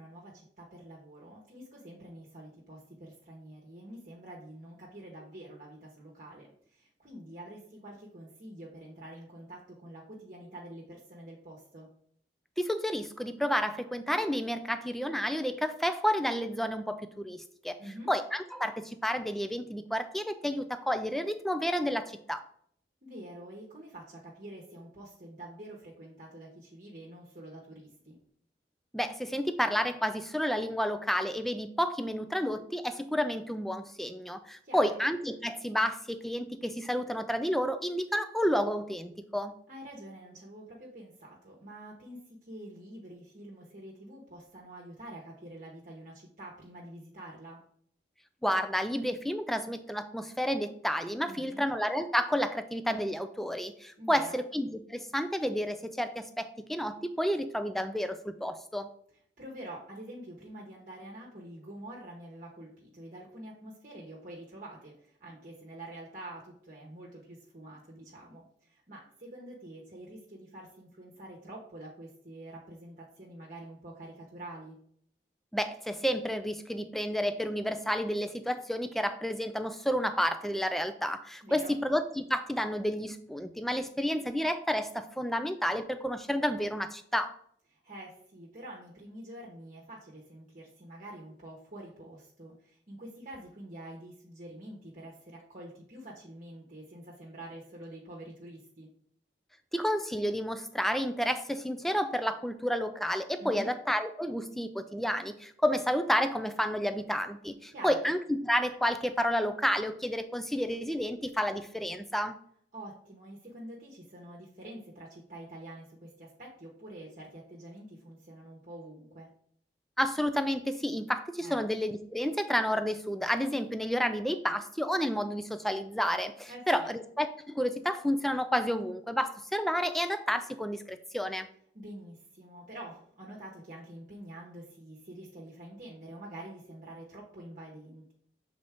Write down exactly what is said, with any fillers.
una nuova città per lavoro, finisco sempre nei soliti posti per stranieri e mi sembra di non capire davvero la vita locale. Quindi avresti qualche consiglio per entrare in contatto con la quotidianità delle persone del posto? Ti suggerisco di provare a frequentare dei mercati rionali o dei caffè fuori dalle zone un po' più turistiche. Poi Mhm. anche partecipare a degli eventi di quartiere ti aiuta a cogliere il ritmo vero della città. Vero, e come faccio a capire se un posto è davvero frequentato da chi ci vive e non solo da turisti? Beh, se senti parlare quasi solo la lingua locale e vedi pochi menu tradotti, è sicuramente un buon segno. Poi Chiaro? anche i prezzi bassi e i clienti che si salutano tra di loro indicano un luogo autentico. Hai ragione, non ci avevo proprio pensato, ma pensi che libri, film o serie ti vu possano aiutare a capire la vita di una città prima di visitarla? Guarda, libri e film trasmettono atmosfere e dettagli, ma Mhm. filtrano la realtà con la creatività degli autori. Può Mhm. essere quindi interessante vedere se certi aspetti che noti poi li ritrovi davvero sul posto. Proverò, ad esempio, prima di andare a Napoli, Gomorra mi aveva colpito ed alcune atmosfere le ho poi ritrovate, anche se nella realtà tutto è molto più sfumato, diciamo. Ma secondo te c'è il rischio di farsi influenzare troppo da queste rappresentazioni magari un po' caricaturali? Beh, c'è sempre il rischio di prendere per universali delle situazioni che rappresentano solo una parte della realtà. Questi Vero? prodotti infatti danno degli spunti, ma l'esperienza diretta resta fondamentale per conoscere davvero una città. Eh sì, però nei primi giorni è facile sentirsi magari un po' fuori posto. In questi casi quindi hai dei suggerimenti per essere accolti più facilmente senza sembrare solo dei poveri turisti? Ti consiglio di mostrare interesse sincero per la cultura locale e poi Mhm. adattare i tuoi gusti quotidiani, come salutare come fanno gli abitanti. Poi Chiaro? anche imparare qualche parola locale o chiedere consigli ai residenti fa la differenza. Ottimo, e secondo te ci sono differenze tra città italiane su questi aspetti oppure certi atteggiamenti funzionano un po' ovunque? Assolutamente sì, infatti ci sono Eh, delle differenze tra nord e sud, ad esempio negli orari dei pasti o nel modo di socializzare, eh però sì, rispetto e curiosità funzionano quasi ovunque, basta osservare e adattarsi con discrezione. benissimo, però ho notato che anche impegnandosi si rischia di fraintendere o magari di sembrare troppo invadenti.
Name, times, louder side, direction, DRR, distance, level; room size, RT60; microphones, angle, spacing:
voice 1, 0.0-11.9 17.8-18.1 23.0-28.2 34.6-35.0 39.7-47.6 51.2-51.6 54.0-54.4 59.4-74.8 81.4-81.7 87.7-98.9 103.4-103.7 107.7-108.1 112.7-119.3 121.4-121.6 126.5-126.9 131.7-138.1, right 1 dB, 45° right, -3 dB, 1.1 m, -47 dB
voice 2, 12.6-17.8 18.1-22.4 28.9-39.5 48.4-58.9 75.5-87.4 99.7-112.4 120.0-131.5, equal, ahead, 9 dB, 0.3 m, -30 dB
7.1 x 3.9 x 3.5 m, 0.64 s
head